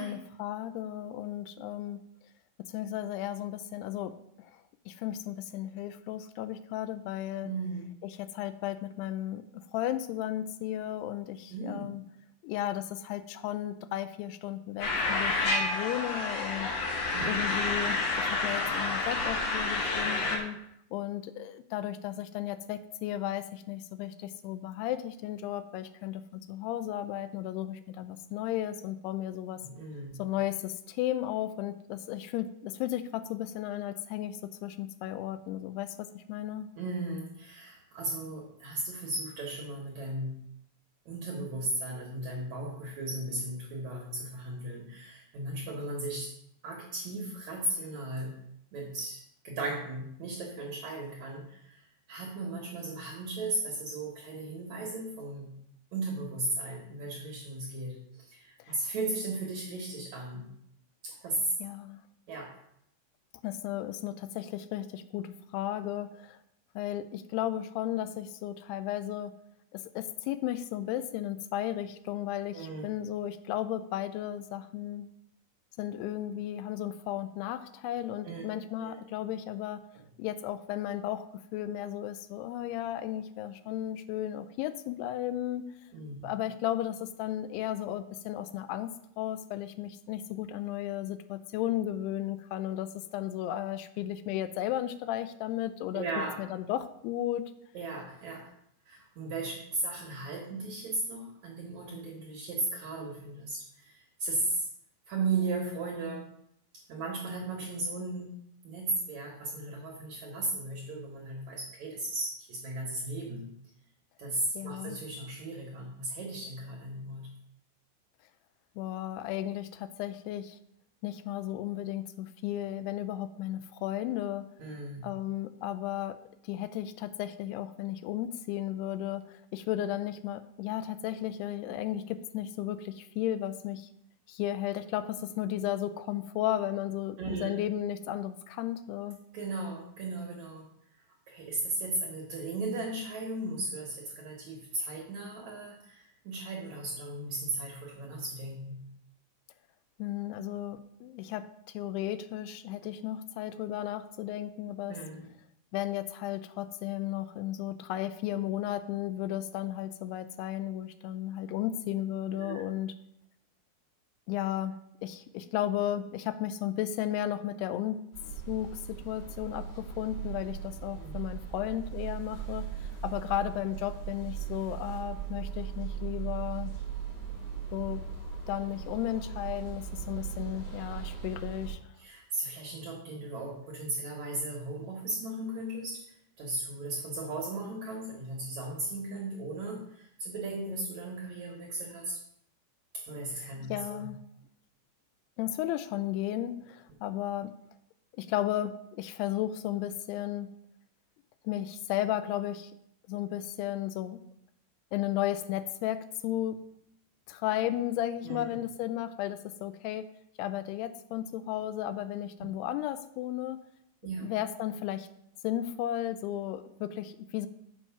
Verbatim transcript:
Eine Frage und, ähm beziehungsweise eher so 'n bisschen also, ich fühle mich so 'n bisschen hilflos, glaube ich, grade, weil Mhm. ich jetzt halt bald mit meinem Freund zusammenziehe und ich, Mhm. ähm ja, das ist halt schon drei, vier Stunden weg von wo ich halt wohne und irgendwie ich habe ja jetzt 'n Job auch hier gefunden und, äh, dadurch, dass ich dann jetzt wegziehe, weiß ich nicht so richtig so, behalte ich den Job, weil ich könnte von zu Hause arbeiten oder suche ich mir da was Neues und baue mir so was so Mhm. 'n neues System auf und das ich fühle es fühlt sich grad so bisschen an, als hänge ich so zwischen zwei Orten, so. Weißt du, was ich meine? Mhm. Also, hast du versucht, da schon mal mit deinem Unterbewusstsein, also, mit deinem Bauchgefühl so 'n bisschen drüber zu verhandeln? Weil manchmal, wenn man sich aktiv rational mit Gedanken nicht dafür entscheiden kann, hat man manchmal so Hunches, weißt du, so kleine Hinweise vom Unterbewusstsein, in welche Richtung es geht. Was fühlt sich denn für dich richtig an? Was Ja. ja. Ist 'ne ist 'ne tatsächlich richtig gute Frage, weil ich glaube schon, dass ich so teilweise es es zieht mich so 'n bisschen in zwei Richtungen, weil ich Mhm. bin so ich glaube, beide Sachen sind irgendwie haben so 'n Vor und Nachteil und Mhm. manchmal glaube ich aber jetzt auch, wenn mein Bauchgefühl mehr so ist, so: „Oh ja, eigentlich wäre es schon schön, auch hier zu bleiben.“ Mhm. Aber ich glaube, das ist dann eher so a bisschen aus 'ner Angst raus, weil ich mich nicht so gut an neue Situationen gewöhnen kann und das ist dann so: „Ah, spiele ich mir jetzt selber 'n Streich damit oder tut's Ja. mir dann doch gut?“ Ja, ja. Und welche Sachen halten dich jetzt noch an dem Ort, an dem du dich jetzt grade befindest? Ist es Familie, Freunde? Weil manchmal hat man schon so 'n Netzwerk, was man halt auch einfach nicht verlassen möchte, wenn man halt weiß: „Okay, das ist hier ist mein ganzes Leben.“ Das macht's Ja. natürlich noch schwieriger. Was hält dich denn grade an dem Ort? Boah, eigentlich tatsächlich nicht mal so unbedingt so viel, wenn überhaupt meine Freunde, Mhm. ähm, aber die hätte ich tatsächlich auch, wenn ich umziehen würde. Ich würde dann nicht mal ja, tatsächlich, äh, eigentlich gibt's nicht so wirklich viel, was mich hier hält. Ich glaube, es ist nur dieser so Komfort, weil man so sein Mhm. Leben nichts anderes kannte. Genau, genau, genau. Okay, ist das jetzt eine dringende Entscheidung? Musst du das jetzt relativ zeitnah, äh, entscheiden oder hast du da noch 'n bisschen Zeit vor, drüber nachzudenken? Hm, also, ich habe theoretisch hätte ich noch Zeit, drüber nachzudenken, aber es Mhm. wären jetzt halt trotzdem noch in so drei, vier Monaten würde es dann halt so weit sein, wo ich dann halt umziehen würde Mhm. und ja, ich ich glaube, ich habe mich so 'n bisschen mehr noch mit der Umzugssituation abgefunden, weil ich das auch für Mhm. meinen Freund eher mache. Aber grade beim Job bin ich so: „Ah, möchte ich nicht lieber so dann mich umentscheiden?“ Das ist so 'n bisschen, ja, schwierig. Hast du vielleicht 'n Job, den du auch potenziellerweise Homeoffice machen könntest, dass du das von zu Hause machen kannst und ihr dann zusammenziehen könnt, ohne zu bedenken, dass du dann 'n Karrierewechsel hast? Oder ist das keine Option? Ja. Das würde schon gehen, aber ich glaube, ich versuche so 'n bisschen mich selber, glaube ich, so 'n bisschen so in 'nen neues Netzwerk zu treiben, sage ich mal, wenn Mhm. das Sinn macht, weil das ist so: „Okay, ich arbeite jetzt von zu Hause, aber wenn ich dann woanders wohne, Ja. wäre es dann vielleicht sinnvoll, so wirklich wie s“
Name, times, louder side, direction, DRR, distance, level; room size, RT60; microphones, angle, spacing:
voice 1, 0.0-2.0 2.7-4.5 4.9-7.5 8.0-12.0 12.4-16.7 17.2-20.6 20.9-29.6 30.2-36.7 58.7-58.8 61.6-62.0 63.4-66.4 66.8-69.3 69.7-75.1 75.8-79.8 80.2-81.2 81.5-85.6 86.2-88.9 89.2-96.1 96.4-97.5 114.6-115.0 118.8-120.6 121.0-124.5 125.0-126.2 126.5-133.9 134.3-139.2 150.0-151.5 151.7-155.0 155.7-162.9 164.3-164.8 165.0-168.0 168.5-176.7 177.7-178.0 178.5-181.8 193.4-194.2 195.4-197.5 198.2-200.5 201.4-202.7 203.1-204.2 204.9-206.6 207.3-210.1 210.4-213.6 214.2-215.1 215.4-217.5, left 12 dB, 85° left, 12 dB, 2.5 m, -34 dB
voice 2, 7.4-7.9 11.5-11.9 17.1-17.5 29.6-30.1 36.8-40.4 41.0-46.3 46.6-48.4 48.7-55.5 55.9-60.5 61.0-61.5 62.3-62.5 72.5-72.8 78.2-78.9 85.9-86.2 95.9-96.3 97.7-98.5 98.9-104.7 105.1-106.3 106.9-108.3 108.6-113.5 114.2-117.3 124.6-125.0 137.2-137.5 139.3-140.7 141.3-148.8 154.9-155.3 162.3-162.6 171.0-171.1 181.9-192.2 192.9-193.7 194.0-194.1 208.2-208.5 214.0-214.3, right 2 dB, 75° right, -1 dB, 1.6 m, -36 dB
sound 1, 14.8-20.4, left 3 dB, 70° left, 1.6 m, -29 dB
sound 2, 168.1-181.7, right 8 dB, 40° left, 3.3 m, -38 dB
7.2 x 5.6 x 5.6 m, 0.75 s
omnidirectional pair, 4.9 m